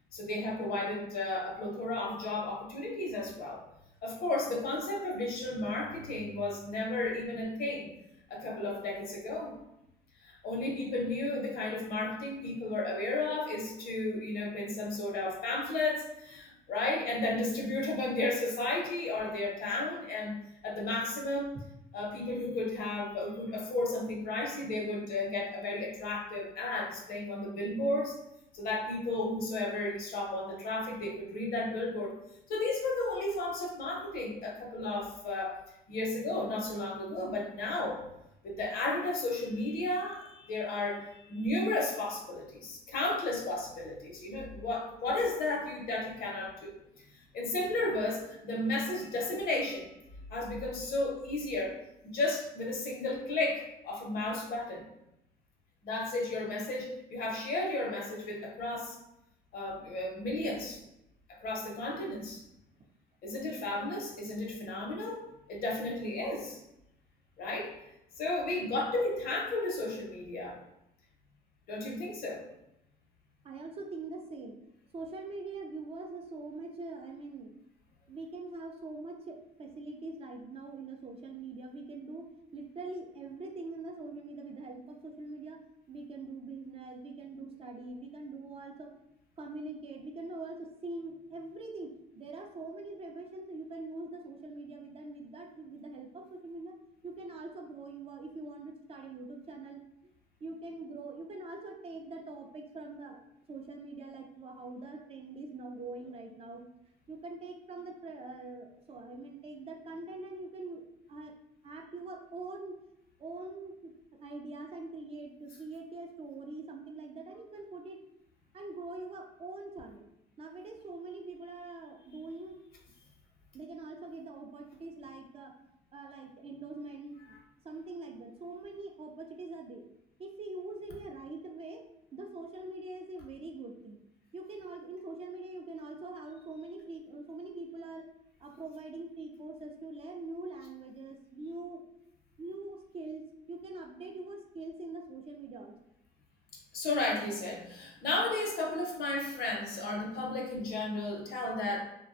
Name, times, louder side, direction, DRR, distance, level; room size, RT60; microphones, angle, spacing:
voice 1, 0.1-3.6 4.0-7.9 8.3-9.5 10.2-21.5 21.9-28.2 28.5-32.1 32.5-35.6 35.9-38.1 38.4-46.7 47.3-49.9 50.3-51.7 52.0-54.8 55.8-59.0 59.5-60.8 61.3-62.4 63.2-66.6 67.4-67.7 68.2-70.6 71.7-72.4 146.7-151.8, left 2 dB, 60° left, -1 dB, 0.7 m, -33 dB
voice 2, 47.5-47.9 59.9-60.0 63.3-63.4 73.4-74.6 74.9-77.5 78.1-85.6 85.9-88.9 89.4-96.8 97.0-99.8 100.4-103.2 103.5-106.7 107.1-110.8 111.1-111.4 111.6-112.8 113.2-118.0 118.5-120.1 120.4-122.6 123.5-125.5 125.9-127.4 127.6-129.8 130.2-131.8 132.1-134.0 134.3-138.1 138.4-141.8 142.4-145.7, right 3 dB, 35° right, 2 dB, 0.4 m, -43 dB
2.3 x 2.2 x 2.4 m, 0.83 s
cardioid pair, 110°, 17 cm